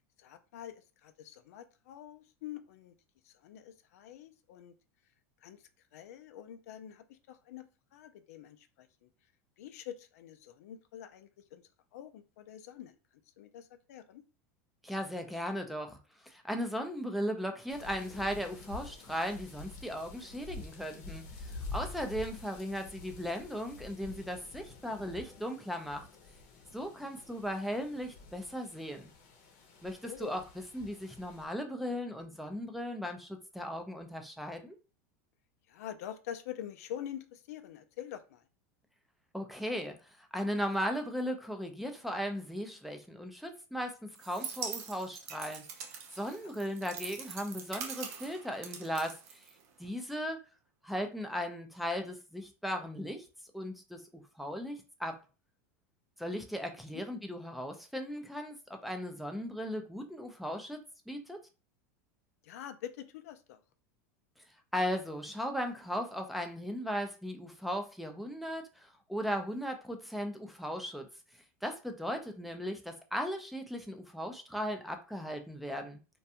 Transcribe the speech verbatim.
Sag mal, ist gerade Sommer draußen und die Sonne ist heiß und ganz grell und dann habe ich doch eine Frage dementsprechend. Wie schützt eine Sonnenbrille eigentlich unsere Augen vor der Sonne? Kannst du mir das erklären? Ja, sehr gerne doch. Eine Sonnenbrille blockiert einen Teil der U V-Strahlen, die sonst die Augen schädigen könnten. Außerdem verringert sie die Blendung, indem sie das sichtbare Licht dunkler macht. So kannst du bei hellem Licht besser sehen. Möchtest du So. auch wissen, wie sich normale Brillen und Sonnenbrillen beim Schutz der Augen unterscheiden? Ja, doch, das würde mich schon interessieren. Erzähl doch mal. Okay, eine normale Brille korrigiert vor allem Sehschwächen und schützt meistens kaum vor U V-Strahlen. Sonnenbrillen dagegen haben besondere Filter im Glas. Diese halten einen Teil des sichtbaren Lichts und des U V-Lichts ab. Soll ich dir Mhm. erklären, wie du herausfinden kannst, ob eine Sonnenbrille guten U V-Schutz bietet? Ja, bitte tu das doch. Also, schau beim Kauf auf einen Hinweis wie U V vierhundert oder hundert Prozent U V-Schutz. Das bedeutet nämlich, dass alle schädlichen U V-Strahlen abgehalten werden.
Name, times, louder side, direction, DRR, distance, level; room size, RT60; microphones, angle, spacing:
voice 1, 0.2-2.9 3.2-4.7 5.4-5.6 5.9-7.7 7.9-9.1 9.6-11.6 11.9-12.9 13.4-14.2 30.0-30.3 35.7-38.4 46.4-46.5 56.9-57.1 62.4-63.6, left 10 dB, 80° left, 9 dB, 0.4 m, -46 dB
voice 2, 14.8-16.0 16.2-26.1 26.7-29.1 29.8-30.4 30.7-34.8 39.3-45.6 46.1-49.4 49.8-50.4 50.8-53.3 53.5-55.2 56.2-61.4 64.7-71.1 71.6-76.0, equal, ahead, 3 dB, 0.4 m, -37 dB
sound 1, 17.7-31.4, left 3 dB, 55° left, 0.7 m, -48 dB
sound 2, 44.2-49.9, right 6 dB, 70° right, 0.5 m, -43 dB
2.4 x 2.2 x 2.7 m, 0.33 s
supercardioid pair, 130°, 8 cm